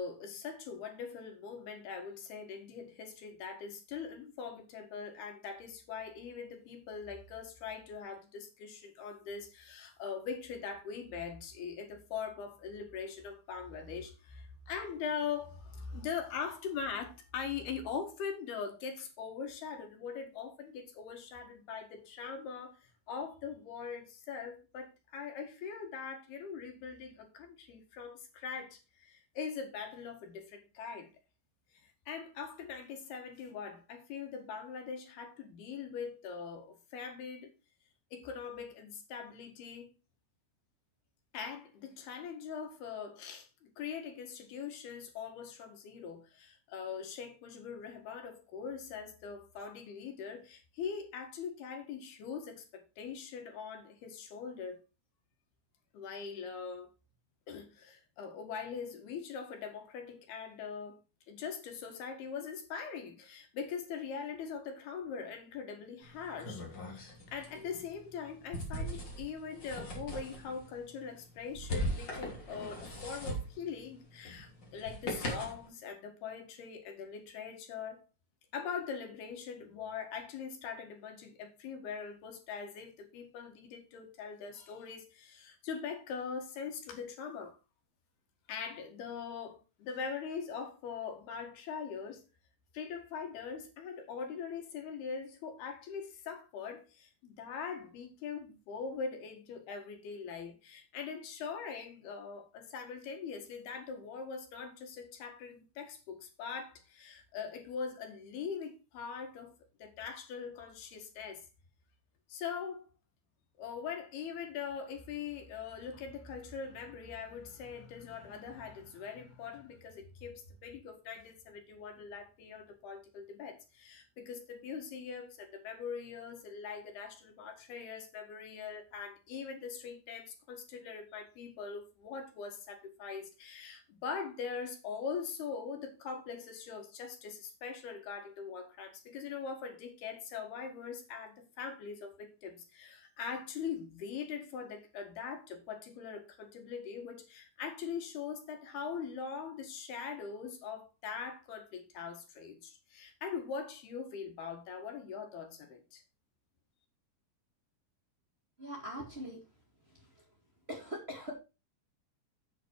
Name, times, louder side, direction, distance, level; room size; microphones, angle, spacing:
voice 1, 0.0-31.1 31.7-37.5 38.1-39.9 41.3-54.8 55.9-56.9 57.5-61.0 61.3-78.0 78.5-87.6 88.5-92.2 92.7-111.5 112.3-112.9 113.6-156.0, left 6 dB, 80° left, 3.8 m, -42 dB
sound 1, 66.0-75.7, equal, 30° left, 3.2 m, -40 dB
voice 2, 158.6-159.4 159.8-160.3 160.7-161.3, equal, 20° right, 2.4 m, -42 dB
8.2 x 8.0 x 4.7 m
omnidirectional pair, 4.5 m